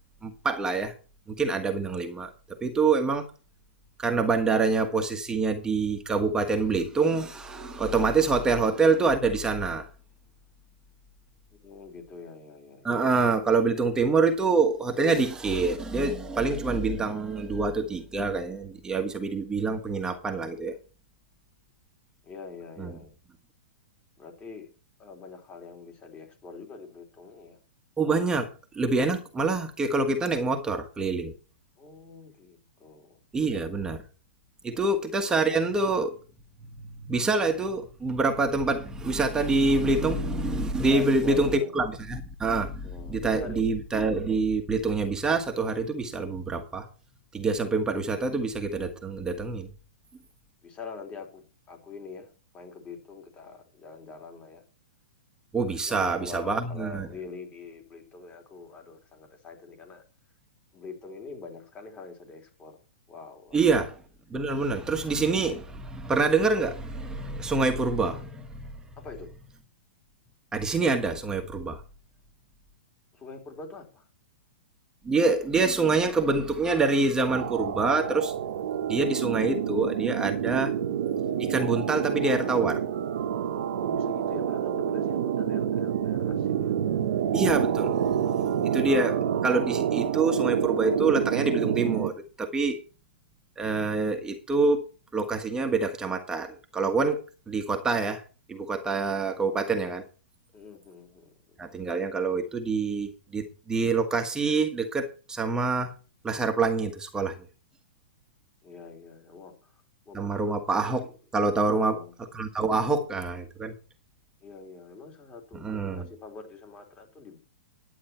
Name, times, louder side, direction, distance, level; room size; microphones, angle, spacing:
voice 1, 0.2-0.9 1.4-2.3 2.6-3.3 4.0-9.9 12.8-20.8 22.8-23.0 28.0-28.5 28.7-31.3 33.3-34.0 34.6-36.2 36.8-46.9 47.3-49.7 55.5-57.1 63.5-64.0 64.3-68.7 70.5-71.8 75.0-78.3 78.9-80.8 81.4-82.8 87.3-87.9 88.7-92.8 93.6-94.8 95.1-98.2 98.5-100.0 101.6-105.9 106.2-107.4 110.1-111.1 111.3-112.0 112.3-113.7 115.5-116.1, right 3 dB, 10° right, 1.4 m, -26 dB
voice 2, 11.6-12.9 22.2-23.1 24.2-24.7 25.0-27.6 31.8-33.2 34.7-34.9 40.9-41.8 42.8-43.7 50.6-52.3 52.5-54.6 55.9-60.0 60.7-62.8 63.1-63.8 69.0-69.3 73.1-74.1 83.8-86.7 88.5-89.0 100.5-101.6 108.6-109.7 110.1-110.5 111.7-112.1 114.4-117.4, left 4 dB, 25° left, 3.4 m, -44 dB
sound 1, 77.3-92.1, right 9 dB, 65° right, 1.3 m, -28 dB
11.5 x 9.4 x 4.5 m
hypercardioid pair, 140°, 6 cm